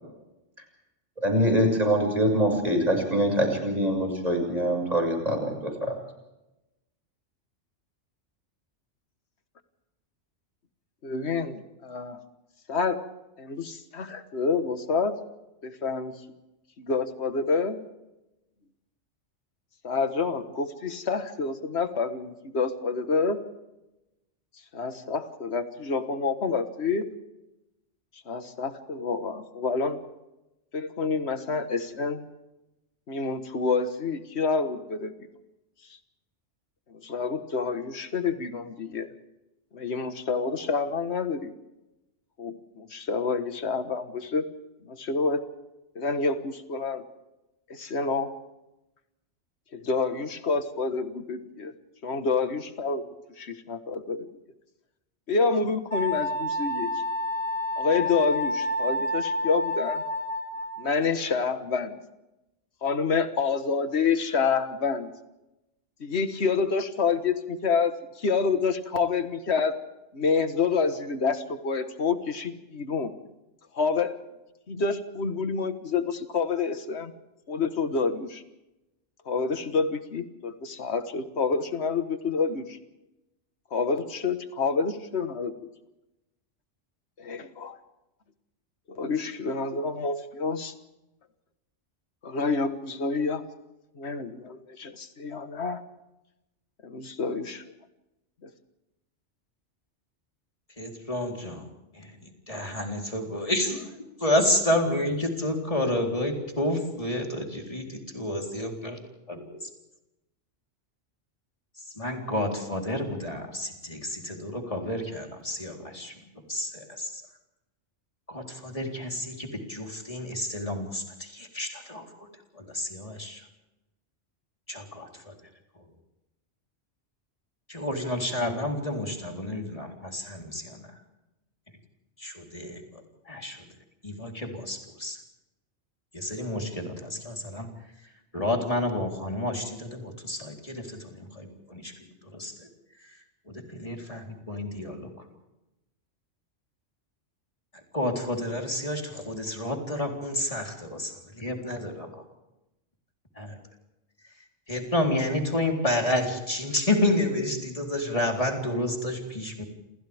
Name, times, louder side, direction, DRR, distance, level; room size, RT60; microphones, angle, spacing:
voice 1, 1.2-5.9, equal, 35° right, 2 dB, 6.6 m, -24 dB
voice 2, 11.0-12.2 12.7-13.0 13.4-15.2 15.6-16.1 16.8-17.8 19.8-23.4 24.7-27.1 28.3-30.0 30.7-32.2 33.1-35.1 36.9-39.1 39.7-41.5 42.4-44.5 44.9-45.4 46.0-47.0 47.7-48.3 49.7-51.7 52.0-53.0 53.4-54.3 55.3-56.9 57.8-60.0 60.8-62.0 62.8-65.1 66.0-69.8 70.1-73.1 73.7-74.2 74.7-77.1 77.5-78.4 79.3-82.8 83.7-85.5 87.2-87.8 88.9-90.7 92.2-93.4 94.0-95.8 96.8-97.6 98.4-98.5, left 4 dB, 65° left, 9 dB, 1.8 m, -28 dB
Wind instrument woodwind instrument, 55.9-60.9, left 1 dB, 10° right, 7.0 m, -29 dB
voice 3, 100.8-101.6 102.0-102.1 102.5-103.9 104.2-109.0 109.3-109.6 112.0-116.1 116.5-117.2 118.3-122.0 122.6-123.4 124.7-125.3 127.7-130.9 132.2-133.0 133.3-133.6 134.0-135.2 136.1-137.7 138.3-141.9 142.3-142.7 143.5-145.1 147.9-152.1 153.4-153.5 154.7-159.6, left 1 dB, 30° left, 1 dB, 4.0 m, -30 dB
28.5 x 28.5 x 3.6 m, 0.95 s
omnidirectional pair, 1.2 m